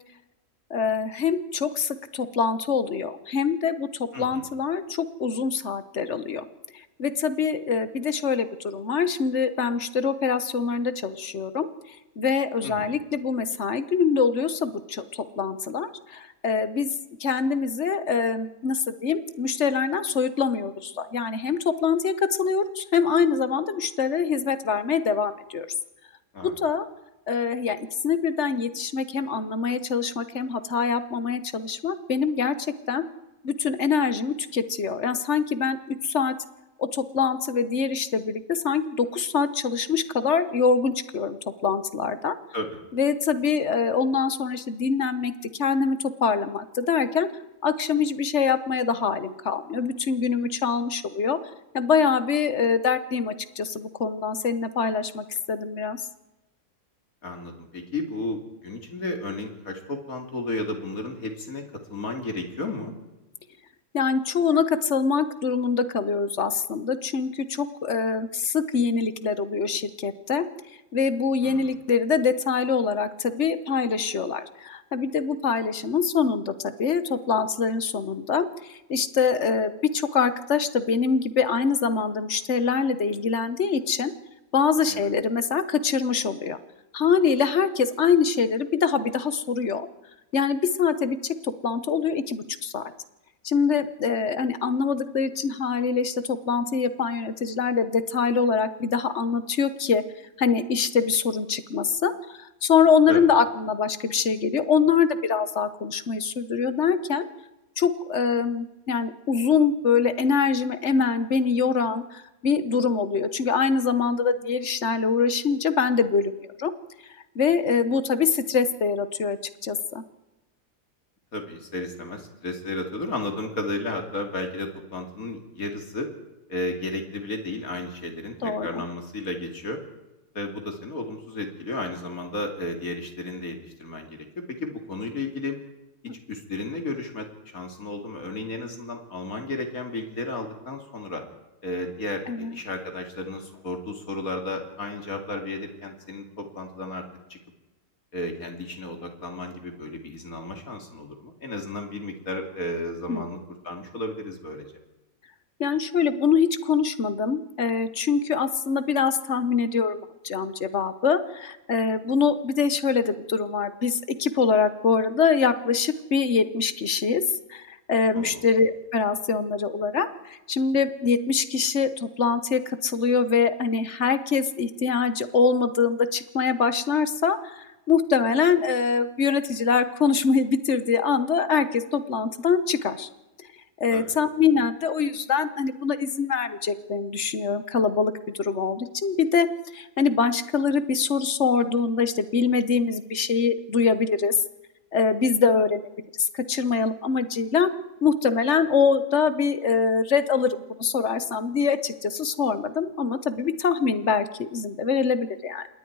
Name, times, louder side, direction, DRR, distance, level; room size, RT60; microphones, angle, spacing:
voice 1, 0.7-6.4 7.0-11.7 12.2-16.9 17.2-25.7 26.4-26.9 27.3-32.6 32.9-33.1 33.4-36.4 36.8-41.4 41.6-42.4 42.9-47.3 47.6-51.4 51.7-56.0 63.9-70.5 70.9-76.5 76.8-84.1 84.5-86.6 86.9-89.9 90.3-92.9 93.4-100.0 100.4-102.1 102.4-107.2 107.8-116.3 116.6-116.7 117.3-120.0 128.4-128.8 142.3-142.6 153.1-153.2 155.6-167.2 167.5-183.1 183.8-188.1 188.4-194.4 194.9-195.8 196.3-197.7 198.0-205.7, left 6 dB, 55° left, 13 dB, 1.3 m, -24 dB
voice 2, 4.1-4.5 12.6-12.9 26.3-26.5 42.5-42.8 57.2-61.6 61.9-62.9 71.4-71.8 84.9-85.1 103.1-103.2 121.3-126.1 126.5-129.8 130.3-135.6 136.0-137.3 137.5-141.2 141.6-147.0 147.3-147.4 148.1-154.7 168.1-168.4 183.9-184.1, left 2 dB, 75° left, 4 dB, 3.2 m, -33 dB
27.5 x 21.5 x 4.7 m, 1.0 s
omnidirectional pair, 1.5 m